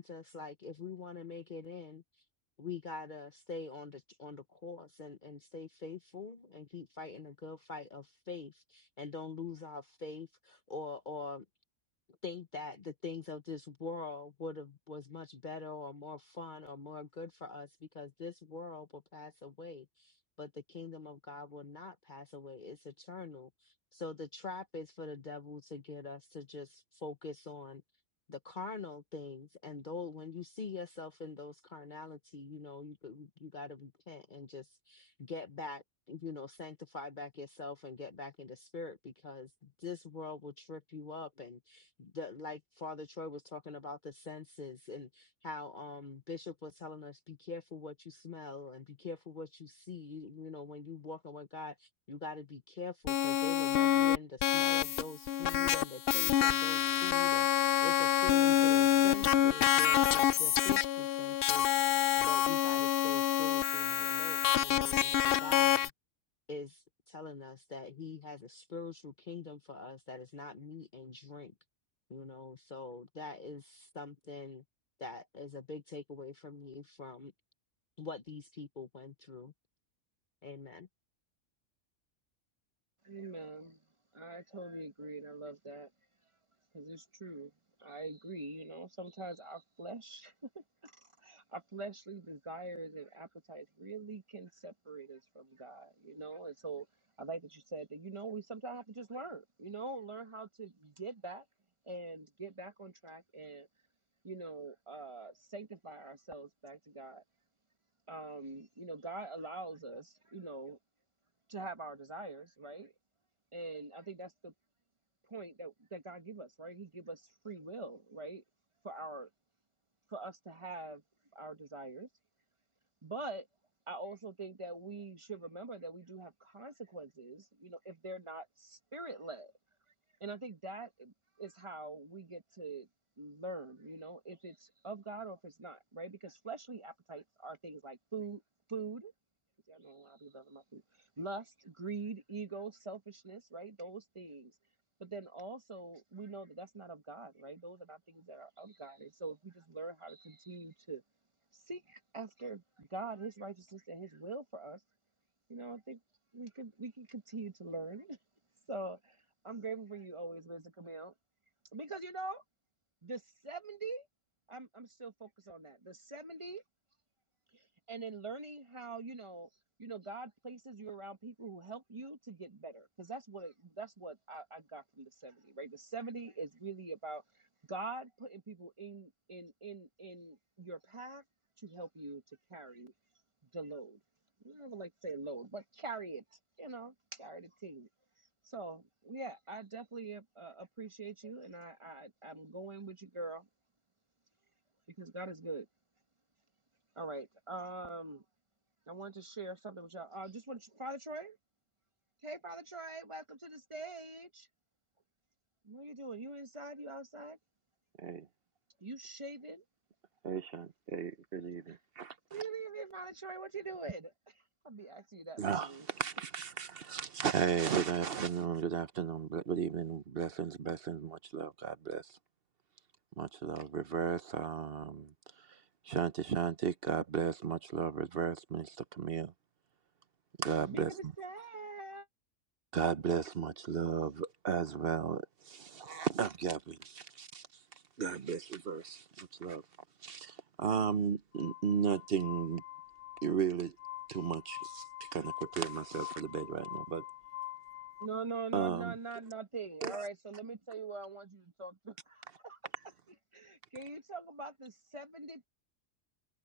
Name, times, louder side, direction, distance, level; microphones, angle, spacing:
voice 1, 0.0-2.0 2.6-11.4 12.2-27.8 28.3-65.9 66.5-71.5 72.1-74.6 75.0-77.3 78.0-79.5 80.4-80.9, left 4 dB, 45° left, 1.1 m, -45 dB
sound 1, 53.1-65.9, left 11 dB, 60° left, 0.7 m, -27 dB
voice 2, 83.0-83.8 84.1-85.9 86.7-87.5 87.8-96.9 97.2-101.4 101.9-103.7 104.2-107.2 108.1-110.8 111.5-112.9 113.5-114.5 115.3-118.4 118.8-119.3 120.1-121.0 121.3-122.1 123.0-123.5 123.9-129.5 130.2-132.9 133.2-138.4 138.7-139.1 139.7-140.8 141.2-144.5 145.0-151.0 151.7-154.8 155.5-156.0 156.3-158.2 158.7-159.2 159.4-161.1 161.7-162.4 163.0-164.1 164.5-166.6 167.5-169.5 169.8-177.2 177.7-181.2 181.6-182.2 182.5-182.9 183.5-184.0 184.4-186.2 186.6-187.9 188.4-193.5 195.0-195.7 197.0-198.2 198.9-201.4 202.2-204.5 205.6-207.4 208.8-209.6 211.7-211.8 212.3-214.3 214.6-215.9 230.7-232.1 248.0-252.6 253.3-255.5, right 3 dB, 25° right, 1.4 m, -44 dB
voice 3, 210.2-212.1 215.4-222.0 223.2-225.1 225.9-229.3 230.4-230.9 232.7-237.4 238.0-239.6 240.0-242.6 243.2-243.7 244.1-247.0 248.5-248.9 249.8-250.0, right 7 dB, 55° right, 1.2 m, -35 dB
Glass, 241.3-248.1, left 15 dB, 80° left, 1.2 m, -45 dB
omnidirectional pair, 1.2 m